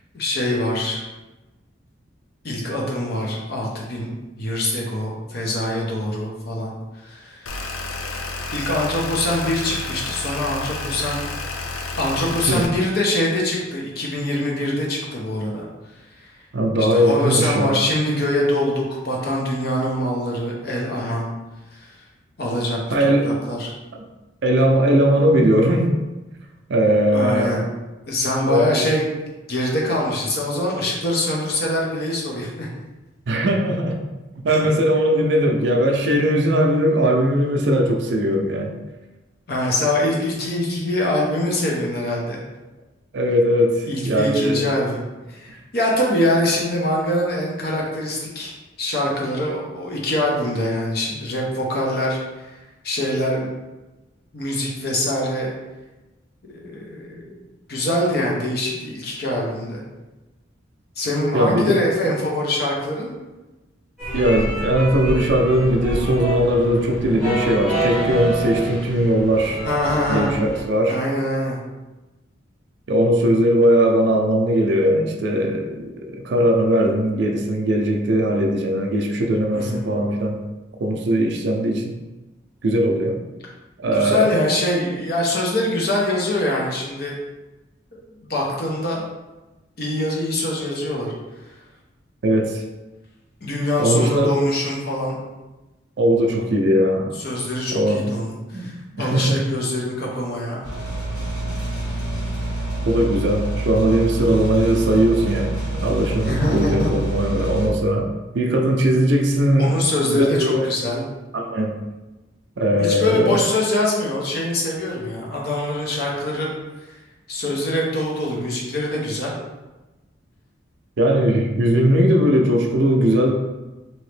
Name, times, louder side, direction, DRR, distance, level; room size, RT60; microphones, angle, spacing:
voice 1, 0.1-1.0 2.4-7.5 8.5-11.2 12.0-15.7 16.2-16.3 16.8-21.3 21.7-22.0 22.4-22.8 23.3-23.7 27.1-27.6 28.1-29.0 29.5-32.7 34.5-34.6 39.5-42.4 43.9-45.0 45.3-52.2 52.8-53.5 54.3-55.5 56.4-57.4 57.7-59.8 61.0-63.1 69.6-70.3 70.9-71.6 79.5-79.9 83.8-87.1 87.9-88.0 88.3-89.0 89.8-91.1 93.4-95.2 97.2-100.7 106.3-106.9 109.6-111.0 112.8-116.9 117.3-119.4, left 1 dB, 50° left, -2 dB, 0.7 m, -24 dB
sound 1, 7.5-12.7, left 3 dB, 90° left, 0.4 m, -30 dB
voice 2, 16.5-17.7 22.9-23.4 23.9-24.0 24.4-25.9 26.7-27.6 28.5-28.9 33.3-34.0 34.3-38.7 43.1-44.6 61.3-61.7 64.1-69.6 70.1-71.0 72.9-80.4 80.8-82.0 82.6-83.2 83.8-84.3 92.2-92.6 93.8-94.3 96.0-97.1 97.7-98.0 98.5-99.4 102.8-108.1 108.3-109.7 110.0-110.7 111.3-111.8 112.6-113.4 121.0-123.3, right 1 dB, 65° right, 2 dB, 0.4 m, -19 dB
sound 2, 64.0-70.6, right 1 dB, 5° left, 1.0 m, -27 dB
sound 3, 100.6-107.7, right 2 dB, 70° left, 1.1 m, -26 dB
3.0 x 2.7 x 3.2 m, 1.1 s
head